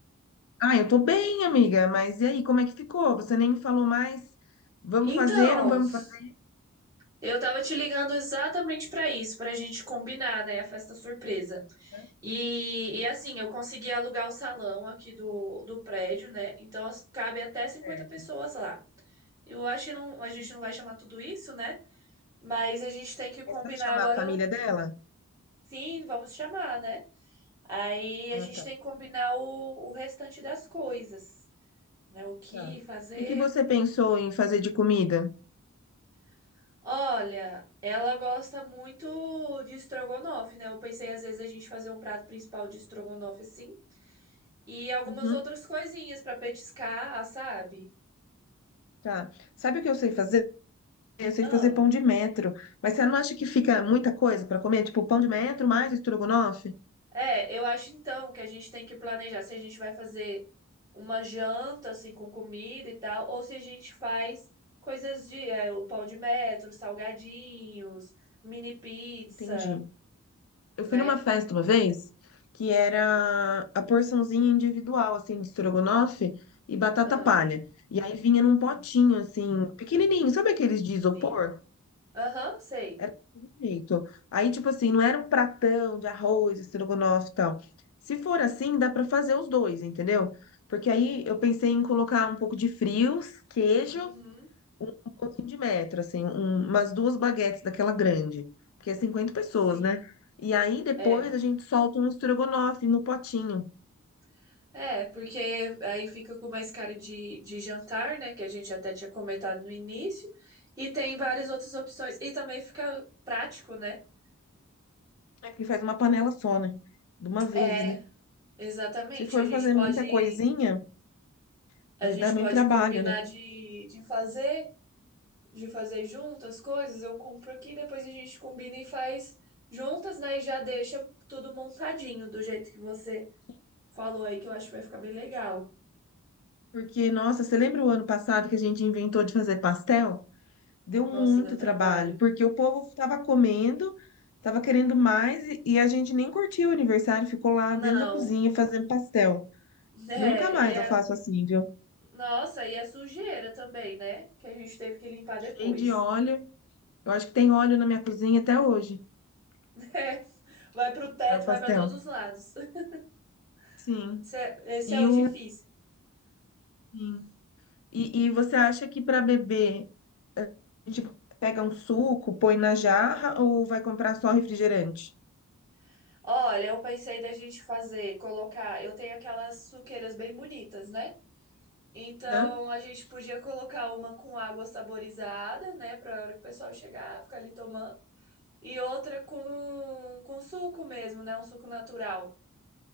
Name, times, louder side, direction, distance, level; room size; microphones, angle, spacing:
voice 1, 0.6-4.2 4.8-5.9 6.2-6.3 17.8-18.0 23.9-24.9 28.3-28.6 32.5-32.8 33.2-35.3 45.2-45.4 49.0-49.3 49.6-50.4 51.2-56.7 69.4-69.8 70.8-72.0 72.6-76.4 76.7-77.6 77.9-81.6 83.0-83.1 83.4-84.0 84.3-87.6 88.1-90.3 90.7-93.3 93.6-94.1 94.8-94.9 95.4-98.4 98.9-100.0 100.4-103.7 115.4-116.8 117.2-118.0 119.2-120.8 122.0-123.1 136.7-140.2 140.9-143.9 144.4-149.4 150.2-151.7 155.6-156.5 157.1-159.0 161.3-162.0 163.9-164.2 164.9-165.3 166.9-167.3 167.9-169.8 170.4-170.5 170.9-171.1 171.4-175.1 182.3-182.5, left 6 dB, 75° left, 0.4 m, -25 dB
voice 2, 5.0-6.0 7.2-18.8 19.5-21.8 22.4-24.4 25.7-27.0 27.7-31.2 32.1-33.5 36.8-43.7 44.7-47.9 51.4-51.8 57.1-60.4 60.9-64.4 64.8-68.0 68.4-69.8 70.8-71.1 77.1-77.3 78.6-78.7 81.1-81.4 82.1-83.0 94.0-94.5 99.7-100.0 101.0-101.3 104.7-114.0 117.5-118.0 118.6-120.4 122.0-124.7 125.5-129.3 129.7-133.2 134.0-135.6 141.1-142.2 147.7-148.3 149.9-150.9 152.1-155.9 159.7-163.0 163.6-163.9 164.3-165.5 176.2-181.1 181.9-187.9 188.6-192.3, right 1 dB, 15° right, 1.3 m, -35 dB
3.2 x 2.9 x 2.3 m
head